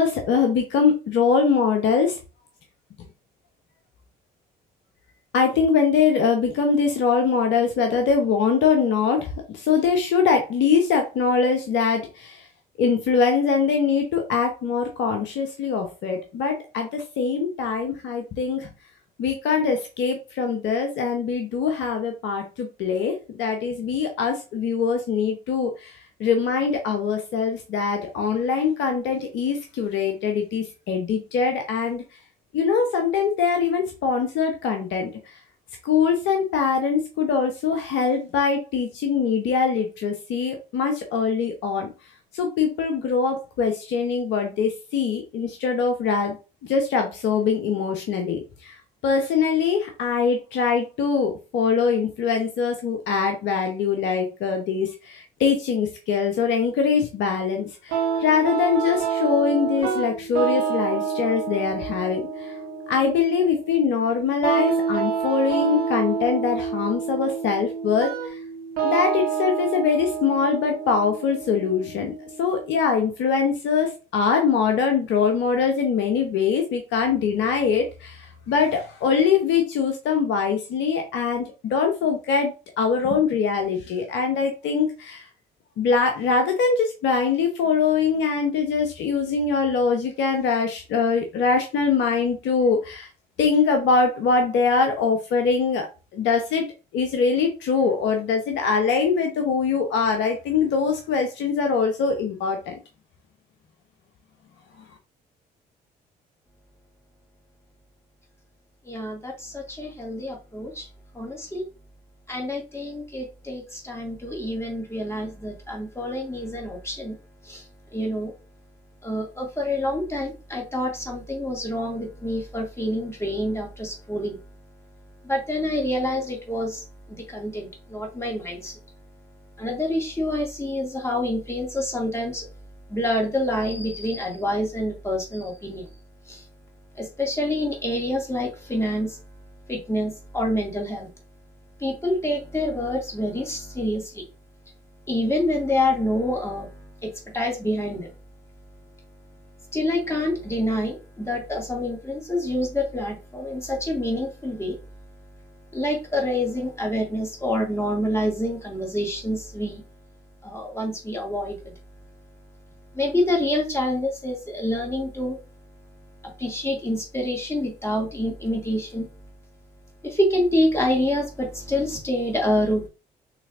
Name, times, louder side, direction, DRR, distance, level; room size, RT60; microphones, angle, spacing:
voice 1, 0.0-2.2 5.3-12.4 12.8-18.7 19.2-25.9 26.2-32.0 32.5-35.1 35.8-41.9 42.3-46.4 46.6-48.7 49.0-62.5 62.9-68.1 68.8-78.2 78.5-85.2 85.8-93.1 93.4-95.9 96.1-96.7 96.9-102.7, left 5 dB, 65° left, 4 dB, 0.9 m, -23 dB
sound 1, 57.9-72.9, right 7 dB, 75° right, 1.6 m, -28 dB
voice 2, 108.8-110.9 111.1-111.6 112.3-117.2 117.4-118.3 119.0-124.4 125.2-128.8 129.6-132.5 132.9-135.9 136.3-136.4 137.0-139.2 139.7-141.1 141.8-144.3 145.1-148.1 149.7-154.8 155.7-159.8 160.4-161.7 162.9-165.4 166.2-169.3 170.0-172.9, left 1 dB, 15° left, 0 dB, 2.3 m, -27 dB
6.1 x 3.4 x 2.6 m, 0.30 s
hypercardioid pair, 50°, 21 cm